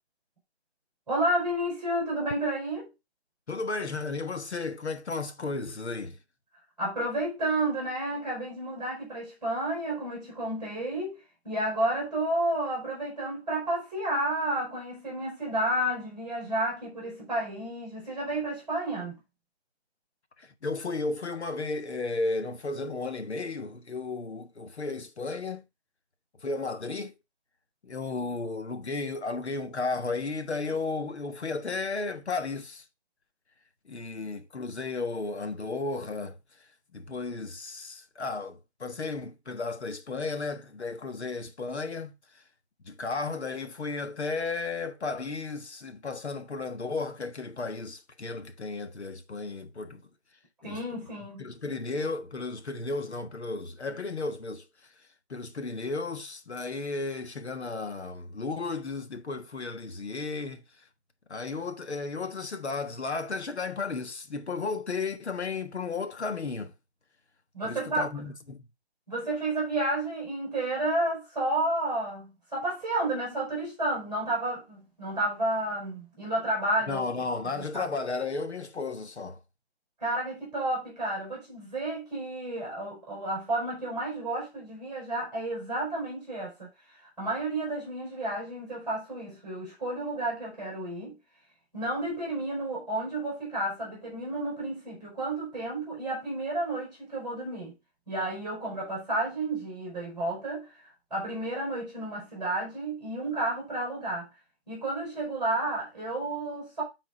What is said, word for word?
Olá, Vinícius, tudo bem por aí? Tudo bem, Jane? E você, como é que estão as coisas aí? Aproveitando, né? Acabei de mudar aqui para Espanha, como eu te contei, e agora estou aproveitando para passear, conhecer minha cidade, viajar aqui por esse país. Você já veio para Espanha? Eu fui, eu fui uma vez, é, não fazendo um ano e meio, eu, eu fui à Espanha, fui a Madrid, eu aluguei, aluguei um carro aí, daí eu, eu fui até Paris e cruzei o Andorra, depois, ah, passei um pedaço da Espanha, né? Daí cruzei a Espanha de carro, daí fui até Paris, passando por Andorra, que é aquele país pequeno que tem entre a Espanha e Portugal, Sim, sim. pelos Pirineus, pelos Pirineus não, pelos, é Pirineus mesmo, pelos Pirineus, daí chegando a Lourdes, depois fui a Lisieux, aí outra, é, em outras cidades lá até chegar em Paris. Depois voltei também por um outro caminho. Por isso Você, que eu fa- estava. Você fez a viagem inteira só só passeando, né? Só turistando. Não estava não tava indo a trabalho Não, ou não, nada de visitar. trabalho, era eu e minha esposa só. Caraca, que top, cara. Vou te dizer que a, a forma que eu mais gosto de viajar é exatamente essa. A maioria das minhas viagens eu faço isso. Eu escolho o lugar que eu quero ir, não determino onde eu vou ficar, só determino no princípio quanto tempo e a primeira noite que eu vou dormir. E aí eu compro a passagem de ida e volta, a primeira noite numa cidade e um carro para alugar. E quando eu chego lá, eu só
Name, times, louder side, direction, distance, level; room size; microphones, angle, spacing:
voice 1, 1.1-2.9 6.8-11.2 11.4-19.2 50.6-51.5 67.5-68.1 69.1-77.0 77.6-77.9 80.0-86.7 87.2-91.2 91.7-97.7 98.1-100.7 101.1-104.3 104.7-106.8, right 1 dB, ahead, 4.1 m, -31 dB
voice 2, 3.5-6.2 20.4-25.6 26.4-27.2 27.8-32.8 33.9-36.4 36.9-42.4 42.8-50.1 50.6-50.8 51.4-54.7 55.3-60.8 61.3-66.7 67.6-68.7 76.9-79.4, left 3 dB, 80° left, 1.4 m, -34 dB
8.1 x 4.1 x 4.9 m
hypercardioid pair, 180°, 33 cm